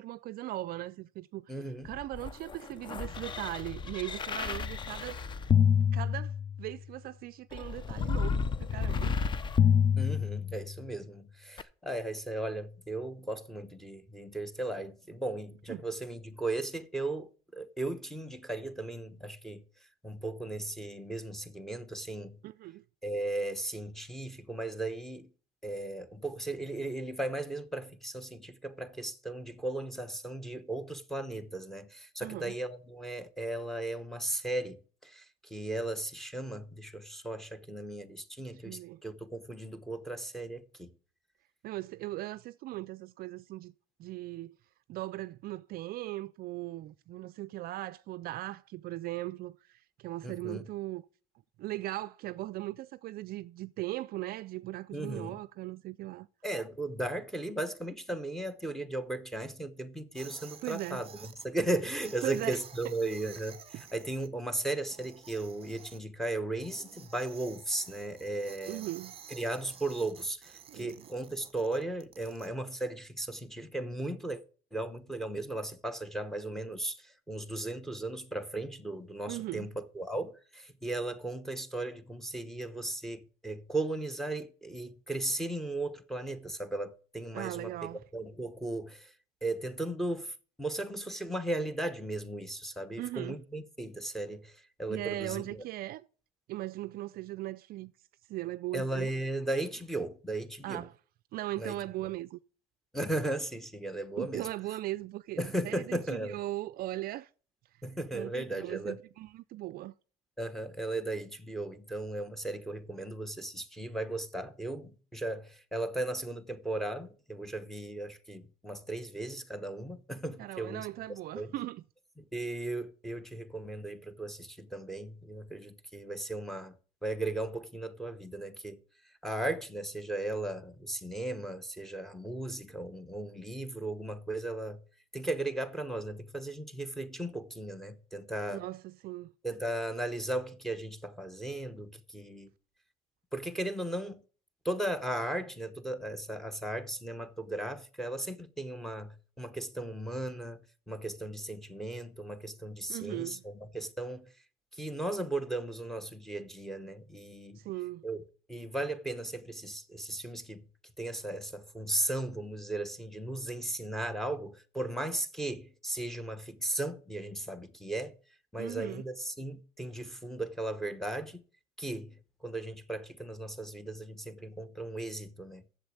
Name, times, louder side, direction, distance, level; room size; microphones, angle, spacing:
voice 1, 0.0-5.2 5.9-9.3 15.7-15.9 22.4-22.8 32.2-32.6 38.6-39.0 41.6-43.7 44.0-44.6 44.9-51.1 51.6-56.3 60.6-61.1 62.2-62.9 63.7-63.8 68.7-69.2 70.7-71.1 79.3-79.7 87.3-88.0 93.0-93.4 94.9-96.1 96.5-97.9 98.3-99.1 100.6-101.0 101.3-102.4 104.2-107.3 108.1-109.9 120.4-121.8 138.5-139.3 152.9-153.4 157.6-158.0 168.6-169.0, right 17 dB, 50° right, 0.4 m, -39 dB
voice 2, 1.5-1.9 10.0-19.6 20.0-22.4 23.0-25.3 25.6-35.2 35.5-40.9 50.2-50.6 54.9-55.4 56.4-61.1 61.4-63.6 63.9-68.8 69.3-74.4 74.7-77.0 77.3-87.7 88.1-89.1 89.4-90.3 90.6-94.5 94.8-95.6 98.7-100.8 101.6-101.7 102.9-104.5 105.4-106.4 107.8-109.0 110.4-120.8 121.3-121.5 122.3-126.7 127.0-128.8 129.2-134.8 135.1-138.6 139.4-142.5 143.3-144.2 144.6-150.6 150.9-154.2 154.8-157.6 158.0-158.2 158.5-160.6 161.0-168.1 168.5-171.4 171.8-172.1 172.4-175.8, right 2 dB, ahead, 0.9 m, -36 dB
sound 1, 1.9-6.8 7.5-10.8 11.6-11.7, left 7 dB, 25° left, 0.5 m, -29 dB
sound 2, 60.1-61.5 62.0-64.3 64.8-66.0 66.6-72.5, right 8 dB, 30° right, 1.0 m, -52 dB
7.8 x 7.2 x 8.3 m
cardioid pair, 115°, 19 cm